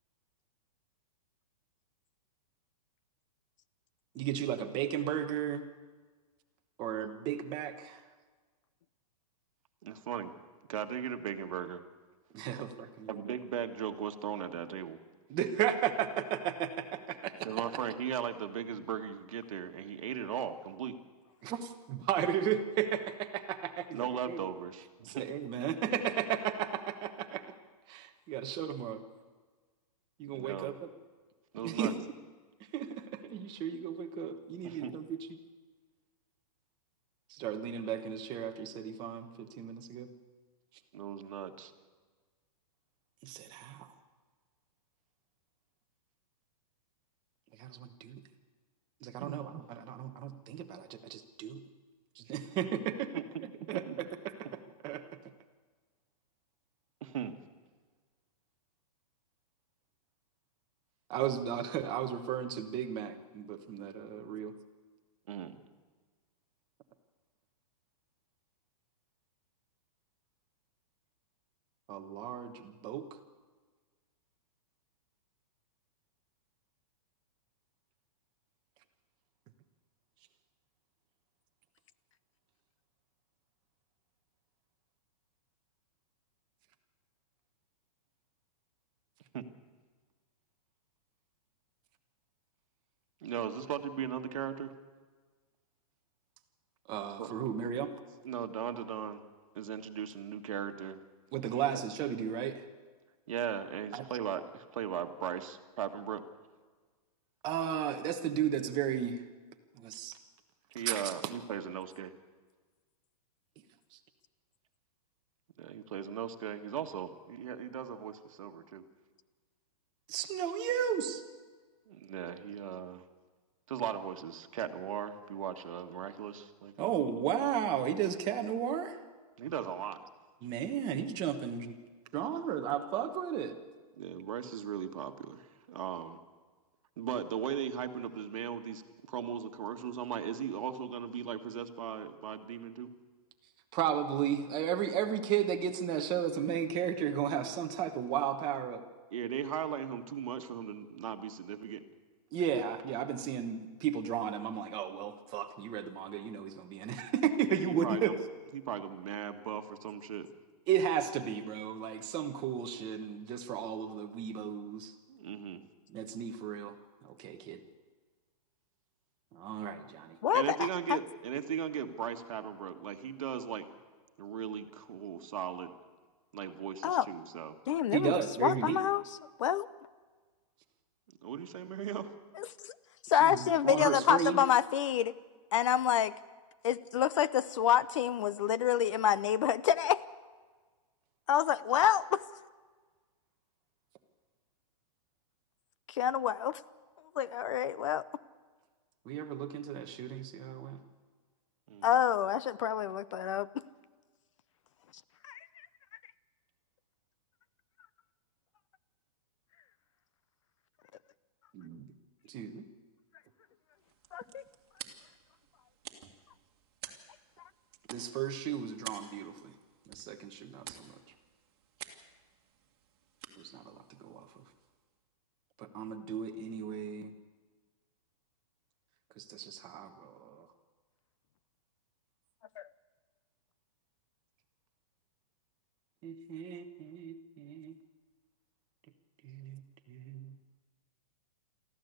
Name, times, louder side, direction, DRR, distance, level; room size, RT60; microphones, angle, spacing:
voice 1, 4.1-5.6 6.8-8.0 12.3-13.2 15.3-17.3 21.4-24.4 25.1-27.4 27.9-29.0 30.2-30.7 31.6-31.9 32.7-35.4 37.3-40.1 43.2-43.9 47.6-48.2 49.0-51.6 52.2-53.1 53.7-54.3 54.8-55.0 61.1-64.5 71.9-73.1 96.9-97.9 101.3-102.6 103.9-104.0 107.4-109.2 109.8-110.2 110.9-111.1 120.1-121.2 126.8-129.0 130.4-131.8 132.1-133.5 143.7-148.8 152.3-158.1 160.7-164.9 165.9-166.7 167.0-167.6 169.3-170.2 177.9-178.8 183.2-184.4 199.0-200.8 211.5-211.9 212.3-212.7 217.9-219.5 219.9-220.9 223.4-224.3 225.6-227.1 229.2-230.5 236.0-237.7 239.2-239.6 239.9-240.4, right 9 dB, 20° right, 7 dB, 1.2 m, -34 dB
voice 2, 9.8-10.3 10.7-11.8 13.1-15.0 17.4-20.9 23.9-25.3 30.3-30.8 31.5-32.0 34.6-35.0 40.9-41.7 49.2-49.4 53.1-53.4 53.7-54.0 57.0-57.4 65.3-65.6 89.3-89.5 93.2-94.7 97.2-97.6 98.2-99.2 99.5-101.0 101.7-101.8 103.3-106.2 110.7-112.1 115.6-118.8 121.9-123.0 123.7-127.0 129.4-130.0 134.0-136.2 137.0-142.9 149.1-151.8 157.5-158.2 158.5-160.3 165.1-165.6 170.3-173.7 174.2-175.7 176.3-177.6 181.2-182.1 201.7-201.9, right 9 dB, 55° right, 7 dB, 1.6 m, -38 dB
voice 3, 170.2-171.0 176.8-177.1 177.7-179.0 179.4-179.7 182.4-182.8 183.0-185.1 185.5-186.1 186.6-190.0 191.3-192.2 195.9-196.6 197.1-198.0 201.8-203.6 205.2-205.7 205.9-206.0 214.1-214.4 232.6-232.7, left 10 dB, 50° left, 18 dB, 0.8 m, -28 dB
sound 1, 213.7-224.9, right 10 dB, 40° right, 2.0 m, -52 dB
23.0 x 14.5 x 8.2 m, 1.4 s
hypercardioid pair, 170°, 20 cm